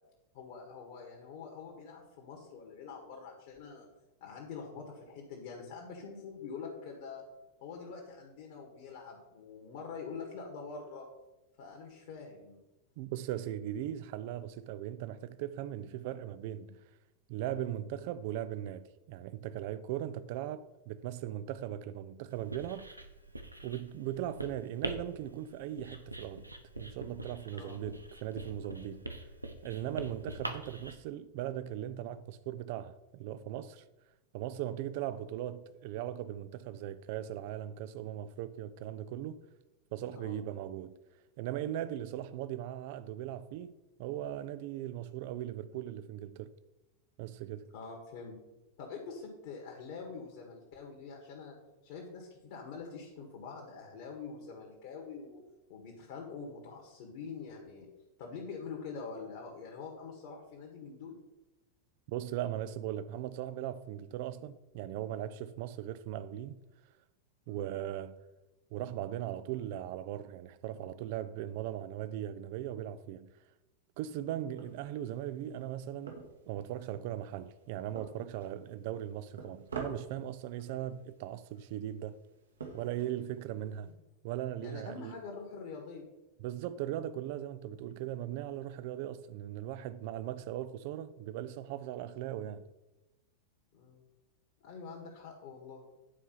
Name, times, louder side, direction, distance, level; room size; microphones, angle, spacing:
voice 1, 0.3-3.9 4.2-7.2 7.6-11.1 11.6-12.6 27.5-27.8 29.8-30.1 40.2-40.3 47.7-48.4 48.8-51.5 51.8-55.4 55.7-57.9 58.2-61.2 67.5-67.7 80.7-80.8 83.8-84.0 84.6-86.1 93.7-94.0 94.6-95.8, left 5 dB, 50° left, 1.9 m, -45 dB
voice 2, 13.0-16.8 17.3-22.9 23.6-26.5 26.8-29.1 29.6-33.8 34.3-39.4 39.9-41.0 41.4-46.5 47.2-47.7 62.1-66.6 67.5-68.1 68.7-73.3 74.0-82.2 82.7-83.9 84.2-85.2 86.4-92.6, right 12 dB, 50° right, 0.5 m, -39 dB
Writing, 22.3-31.0, right 1 dB, 85° right, 0.8 m, -44 dB
sound 1, 74.6-83.9, right 4 dB, 70° right, 1.6 m, -49 dB
9.8 x 4.7 x 5.6 m
figure-of-eight pair, 90°, 0 cm